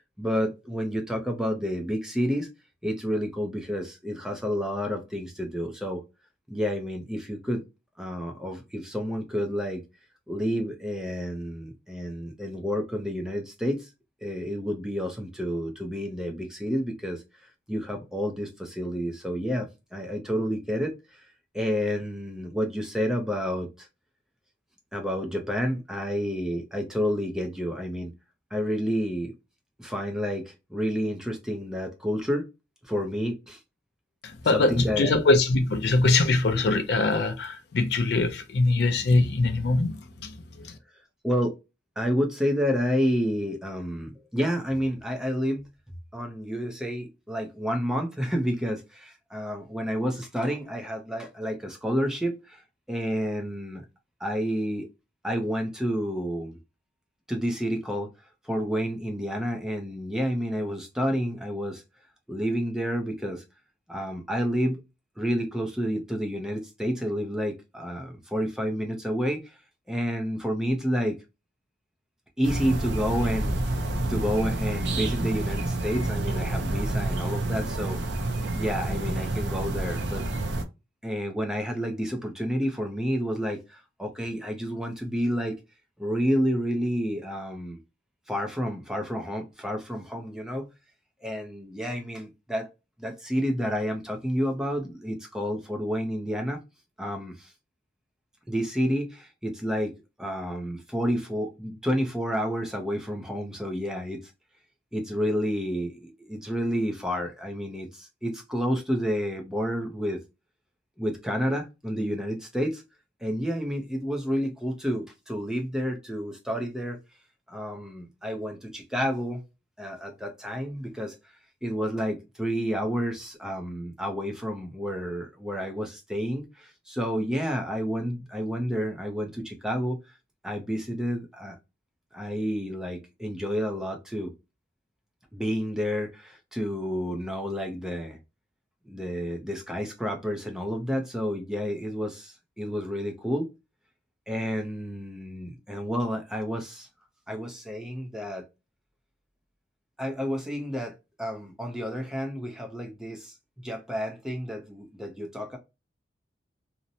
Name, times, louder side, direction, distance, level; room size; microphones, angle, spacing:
voice 1, 0.2-2.5 2.8-6.0 6.5-7.6 8.0-9.8 10.3-13.9 14.2-17.2 17.7-21.3 21.5-23.9 24.9-28.1 28.5-29.3 29.8-32.5 32.8-33.6 34.5-35.2 41.2-41.6 42.0-45.7 46.1-52.6 52.9-53.8 54.2-54.9 55.2-56.6 57.3-58.1 58.4-61.8 62.3-63.4 63.9-64.8 65.2-69.6 69.9-71.2 72.4-73.6 74.1-78.0 78.5-80.2 81.0-85.6 86.0-87.8 88.3-90.7 91.2-92.7 93.0-96.6 97.0-97.5 98.5-104.2 104.9-110.2 111.0-112.8 113.2-117.0 117.5-119.4 119.8-121.2 121.6-130.1 130.4-131.6 132.1-134.3 135.3-138.2 138.8-143.5 144.3-146.9 147.3-148.4 150.0-153.3 153.6-155.6, equal, 5° right, 0.5 m, -30 dB
voice 2, 34.2-40.8, left 2 dB, 55° left, 0.4 m, -23 dB
sound 1, 72.4-80.6, right 2 dB, 65° right, 0.5 m, -29 dB
2.7 x 2.0 x 2.6 m
head